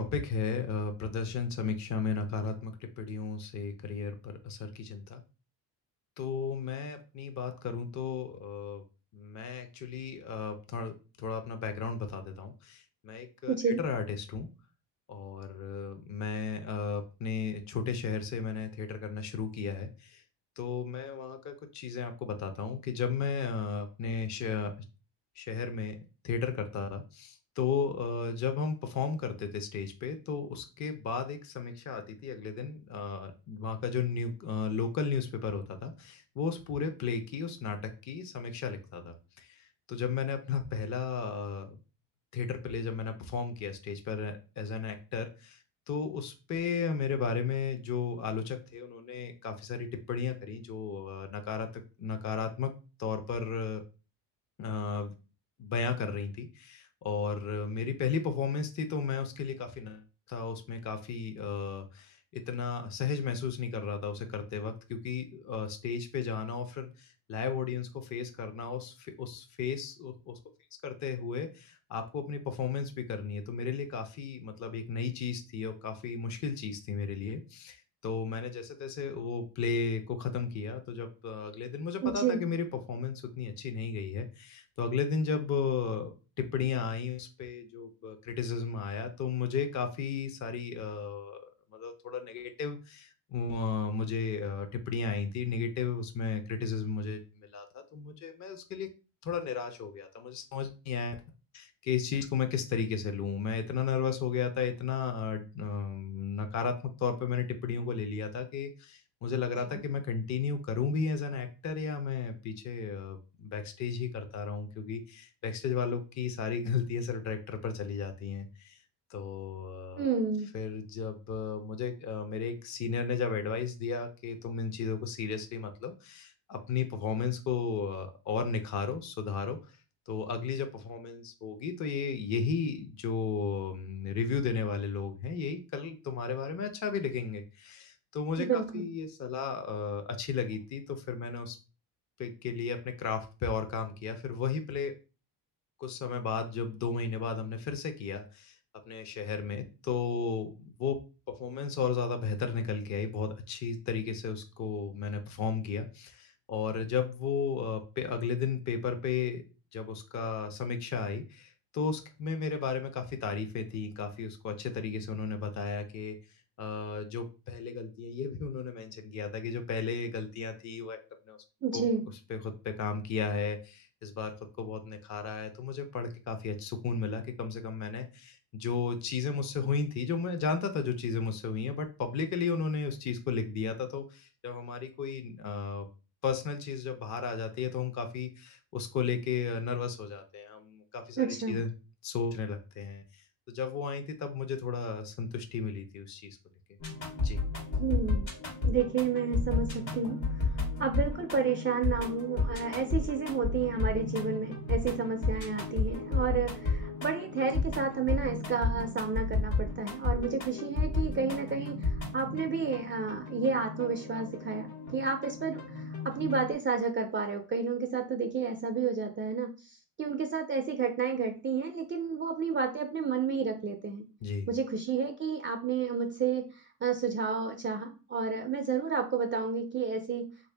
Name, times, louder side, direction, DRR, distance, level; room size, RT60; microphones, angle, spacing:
voice 1, 0.0-5.2 6.2-8.8 9.1-14.5 15.1-20.2 20.6-24.7 25.4-26.0 26.2-41.8 42.3-52.7 53.0-53.8 54.6-55.1 55.6-70.4 70.8-91.5 91.7-98.9 99.2-101.2 101.5-118.8 119.1-120.2 120.5-129.6 130.1-141.6 142.2-144.9 145.8-148.6 148.9-151.0 151.3-159.4 159.7-166.2 166.6-171.0 171.3-171.4 171.7-171.8 172.3-185.9 186.2-191.7 192.0-196.4 197.2-197.4 224.2-224.5, left 6 dB, 40° left, 7 dB, 0.5 m, -34 dB
voice 2, 13.5-13.8 82.0-82.4 109.7-109.8 120.0-120.5 138.4-138.9 171.6-172.1 191.2-191.6 197.8-198.3 198.6-224.0 224.5-230.3, right 5 dB, 30° right, 5 dB, 0.4 m, -31 dB
sound 1, 196.8-216.5, left 3 dB, 90° left, 1.5 m, -33 dB
3.1 x 2.7 x 3.2 m, 0.32 s
cardioid pair, 85°, 44 cm